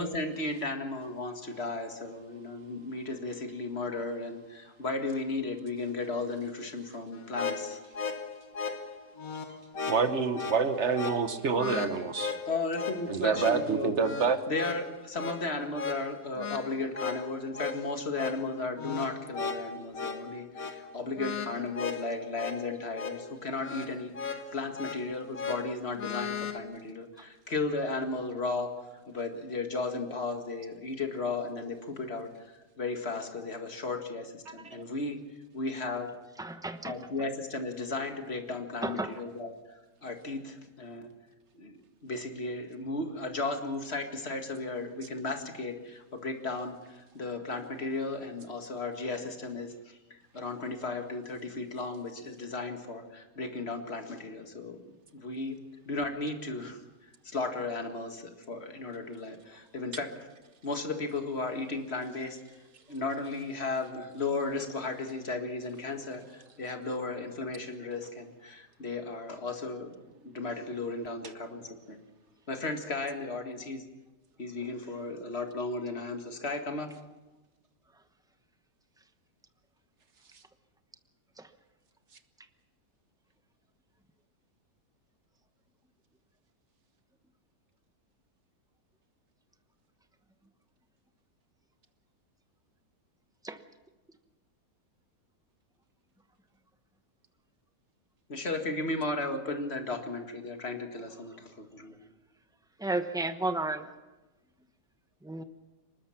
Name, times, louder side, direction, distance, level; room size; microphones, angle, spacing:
voice 1, 0.0-7.8 12.5-14.0 14.5-28.7 29.1-35.2 35.5-36.1 36.8-39.6 40.0-41.1 41.5-54.8 55.1-55.6 55.9-56.8 57.2-60.2 60.6-62.4 62.9-72.0 72.5-73.8 74.4-76.9 98.3-102.0, left 3 dB, 40° left, 2.1 m, -35 dB
Happy Pirate Accordion, 7.1-26.6, left 5 dB, 60° left, 1.6 m, -37 dB
voice 2, 9.9-12.4 13.1-14.4 34.5-34.8, right 5 dB, 45° right, 1.3 m, -28 dB
voice 3, 36.4-36.9 38.8-39.1 93.4-93.6 102.8-103.8 105.2-105.4, right 2 dB, 5° right, 0.7 m, -32 dB
24.0 x 20.0 x 5.9 m
omnidirectional pair, 1.8 m